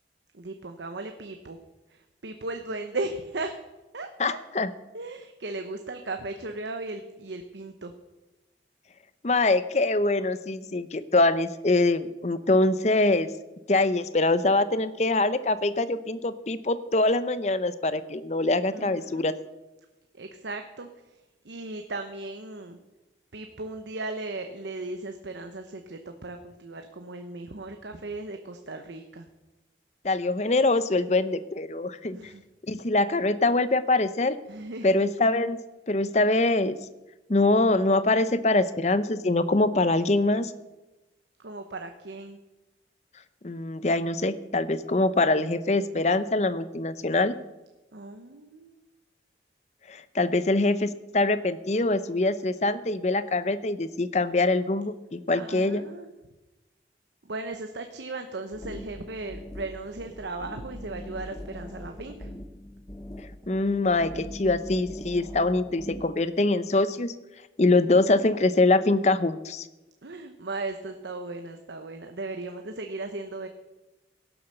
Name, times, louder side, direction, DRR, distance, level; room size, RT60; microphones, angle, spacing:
voice 1, 0.3-1.6 1.9-3.6 3.9-4.4 4.9-7.9 18.7-19.3 20.1-21.1 21.4-22.8 23.3-29.3 32.1-32.4 34.5-35.0 41.4-42.4 47.9-48.9 55.3-56.1 57.2-62.3 70.0-73.5, right 2 dB, 85° right, 6 dB, 0.9 m, -37 dB
voice 2, 4.2-4.7 9.2-13.3 13.7-19.3 30.0-32.2 32.7-34.4 34.8-35.6 35.9-36.8 37.3-40.5 43.4-47.3 49.9-55.8 63.5-67.1 67.6-69.7, left 2 dB, 40° left, 14 dB, 0.7 m, -24 dB
sound 1, 58.5-66.2, left 1 dB, 20° left, 1.0 m, -41 dB
17.0 x 7.9 x 6.6 m, 1.1 s
head